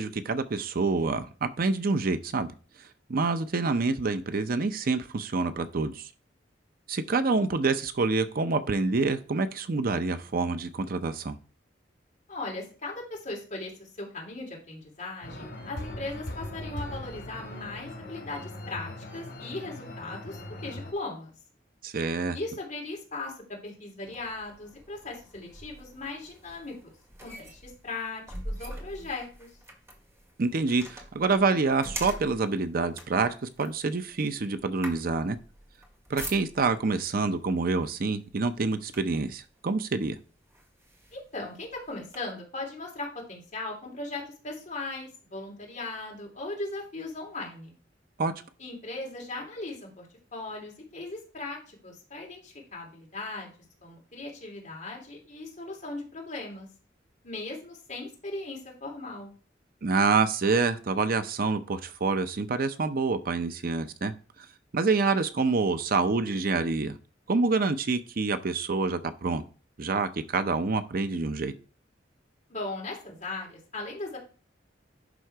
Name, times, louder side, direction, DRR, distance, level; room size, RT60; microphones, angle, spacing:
voice 1, 0.0-2.5 3.1-6.0 6.9-11.4 21.8-22.4 30.4-35.4 36.1-40.2 48.2-48.3 59.8-64.1 64.7-67.0 67.3-69.4 69.8-71.5, right 3 dB, 55° right, 10 dB, 0.6 m, -27 dB
voice 2, 12.3-21.3 22.3-26.9 27.2-29.5 41.1-47.7 48.6-50.1 50.3-53.5 53.8-56.7 57.2-59.3 72.5-74.2, left 2 dB, 45° left, -1 dB, 3.0 m, -38 dB
sound 1, 15.2-20.9, left 1 dB, 65° left, 3.0 m, -40 dB
sound 2, 24.0-36.9 37.7-37.9 38.3-39.3 40.0-40.1 40.5-42.2, right 1 dB, 15° right, 1.9 m, -43 dB
11.0 x 3.8 x 4.5 m, 0.37 s
head